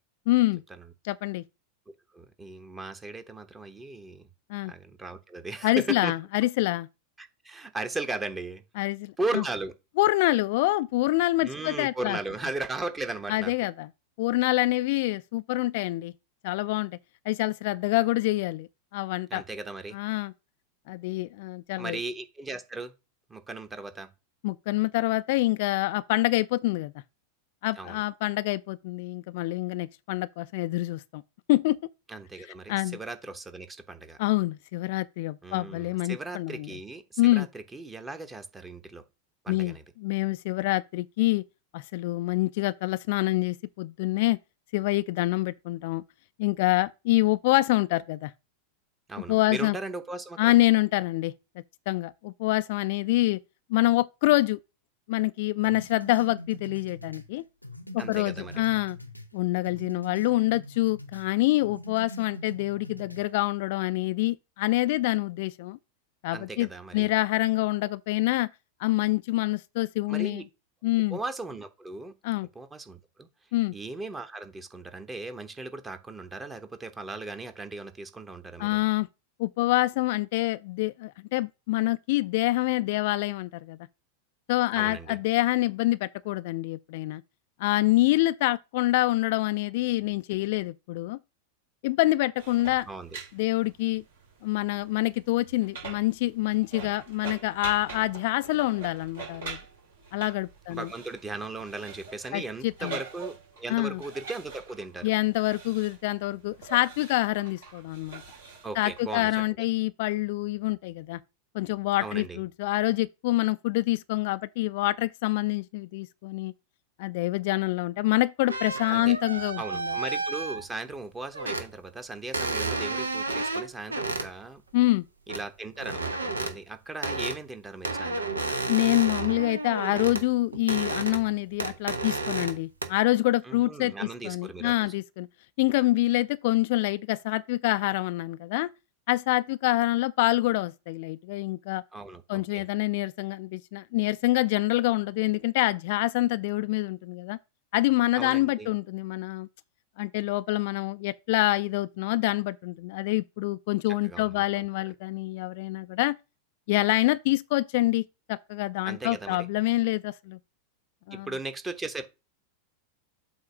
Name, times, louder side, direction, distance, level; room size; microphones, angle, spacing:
voice 1, 0.3-0.6 1.0-1.4 4.5-4.7 5.6-6.9 8.8-9.4 10.0-12.2 13.3-13.9 14.2-16.1 16.4-17.0 17.3-19.4 19.9-20.3 20.9-22.0 24.4-26.9 27.6-31.2 31.5-31.8 32.7-33.0 34.2-36.7 37.2-37.5 39.5-41.4 41.7-44.4 44.7-46.0 46.4-48.3 49.3-49.8 50.4-51.3 51.9-53.4 53.7-54.6 55.1-57.4 57.9-59.0 59.3-65.8 66.2-68.5 68.8-70.4 70.8-71.2 72.2-72.5 73.5-73.7 78.6-79.1 79.4-83.8 84.5-87.2 87.6-91.2 91.8-92.9 93.3-94.0 94.4-99.6 100.1-100.9 102.3-103.0 103.7-104.0 105.0-108.2 108.8-111.2 111.5-116.5 117.0-120.0 124.7-125.0 128.7-135.3 135.6-138.7 139.1-141.8 142.3-147.4 147.7-149.5 150.0-156.2 156.7-160.4 161.1-161.3, left 18 dB, 50° left, 0.3 m, -26 dB
voice 2, 2.1-4.3 4.7-6.1 7.2-8.6 9.2-9.7 11.4-13.5 19.3-20.0 21.8-22.9 23.3-24.1 27.8-28.0 32.1-34.2 35.4-39.0 39.4-39.8 49.1-50.6 58.0-58.6 66.3-67.1 70.1-70.4 71.1-72.1 72.5-73.3 73.7-78.8 84.7-85.2 92.9-93.2 100.7-105.1 108.6-109.4 112.0-112.4 118.9-119.2 119.6-124.6 125.3-128.6 133.4-134.9 141.9-142.7 148.1-148.7 153.9-154.7 158.8-159.5 161.1-162.1, right 2 dB, 15° right, 1.0 m, -37 dB
sound 1, 55.6-59.3 59.6-61.3 61.6-63.3, left 1 dB, 90° left, 0.8 m, -43 dB
sound 2, 92.4-109.3, right 5 dB, 60° right, 3.1 m, -44 dB
sound 3, 118.5-120.9 121.3-121.7 122.3-124.3 125.3-125.4 125.8-126.5 127.0-127.4 127.8-130.3 130.5-131.3 131.6-132.6 132.8-133.2, right 3 dB, 75° right, 0.9 m, -31 dB
7.9 x 2.8 x 6.0 m
figure-of-eight pair, 90°, 0 cm